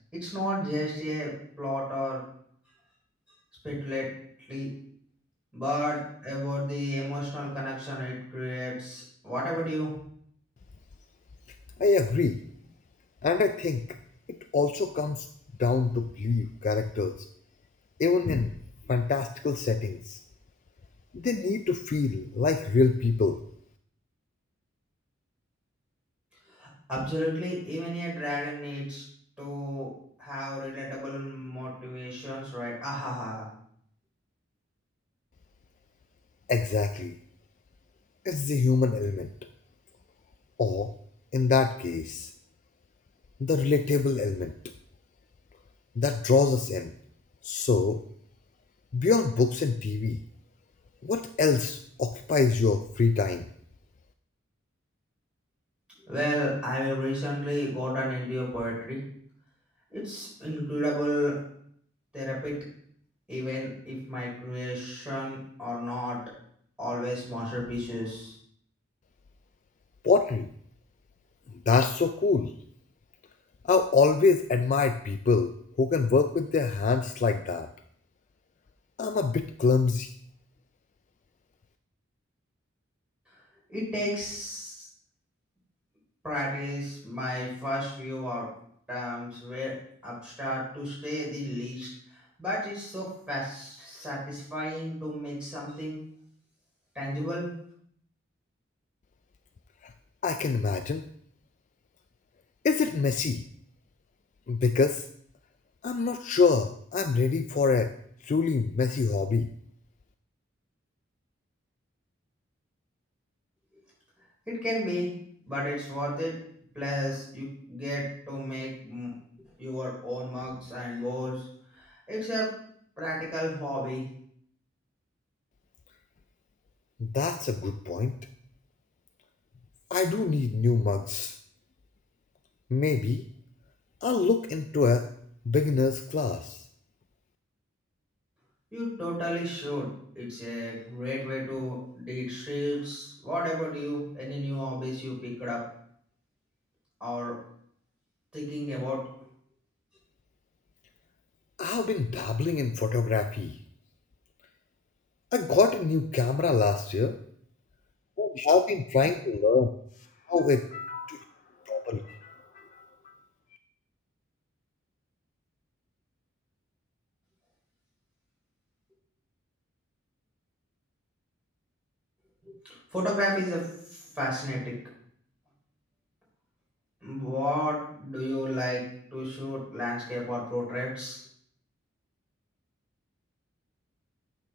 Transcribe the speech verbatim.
It's not just a plot or speculatory, but about the emotional connection it creates. What about you? I agree, and I think it also comes down to believe characters, even in fantastical settings. They need to feel like real people. Absolutely, even a dragon needs to have relatable motivations, right? Ahaha. Exactly. It's the human element, or in that case, the relatable element that draws us in. So, beyond books and T V, what else occupies your free time? Well, I have recently gotten into poetry. It's incredible therapeutic, even if my creation are not always masterpieces. Pottery. That's so cool. I've always admired people who can work with their hands like that. I'm a bit clumsy. It takes practice. My first few attempts were abstract to say the least, but it's so fast satisfying to make something tangible. I can imagine. Is it messy? Because I'm not sure I'm ready for a truly messy hobby. It can be, but it's worth it. Plus, you get to make mm, your own mugs and bowls. It's a practical hobby. That's a good point. I do need new mugs. Maybe I'll look into a beginner's class. You totally should. It's a great way to de-stress. What about you? Any new hobbies you picked up or thinking about? I've been dabbling in photography. I got a new camera last year and have been trying to learn how it to use properly. Photography is a fascinating. What do you like to shoot? Landscape or portraits?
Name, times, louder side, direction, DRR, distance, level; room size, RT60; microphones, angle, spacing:
voice 1, 0.2-1.3 1.6-2.2 3.6-4.1 4.5-4.7 5.5-9.9 26.6-29.0 29.4-29.9 30.2-33.5 56.1-59.0 59.9-61.4 62.1-62.5 63.3-66.2 66.8-68.3 83.7-84.9 86.2-88.5 88.9-89.7 90.0-91.9 92.4-96.0 97.0-97.5 114.5-115.1 115.5-116.3 116.7-119.1 119.6-121.5 121.7-122.5 123.0-124.1 138.7-139.9 140.2-145.6 147.0-147.4 148.3-149.0 172.4-174.7 177.0-178.8 179.1-181.2, equal, 5° right, -5 dB, 3.8 m, -32 dB
voice 2, 11.8-12.4 13.2-13.8 14.3-15.3 15.6-17.3 18.0-18.5 18.9-20.2 21.1-23.4 36.5-37.2 38.2-39.3 40.6-40.9 41.3-42.3 43.4-44.5 46.0-46.9 47.4-48.0 48.9-50.2 51.0-53.5 70.0-70.5 71.7-72.5 73.6-75.5 75.8-77.7 79.0-80.1 99.8-99.9 100.2-101.0 102.6-103.4 104.5-105.0 105.8-107.9 108.2-109.5 127.0-128.1 129.9-131.4 132.7-133.2 134.0-135.1 135.5-136.6 151.6-153.6 155.3-157.2 158.2-159.7 160.3-161.2 161.7-163.2, left 4 dB, 40° left, 8 dB, 0.3 m, -25 dB
8.7 x 5.9 x 3.5 m, 0.63 s
head